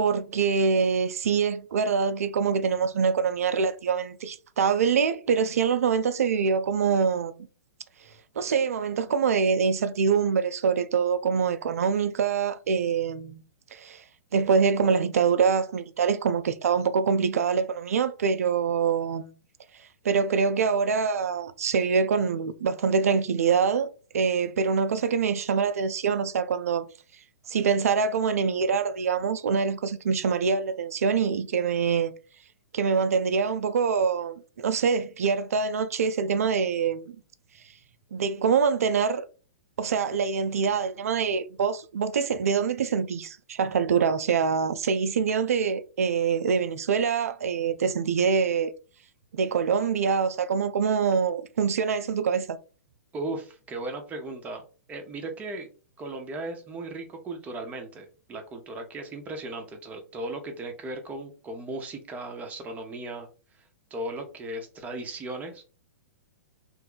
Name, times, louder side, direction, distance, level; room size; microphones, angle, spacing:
voice 1, 0.0-7.3 8.4-13.4 13.7-14.0 14.3-19.3 20.0-23.9 24.1-26.9 27.5-32.1 32.7-37.2 38.1-39.2 39.8-48.7 49.3-52.6, right 6 dB, 70° right, 0.4 m, -25 dB
voice 2, 53.1-55.7 56.0-63.3 63.9-65.7, right 2 dB, 20° right, 0.8 m, -36 dB
2.7 x 2.2 x 3.8 m
hypercardioid pair, 120°, 8 cm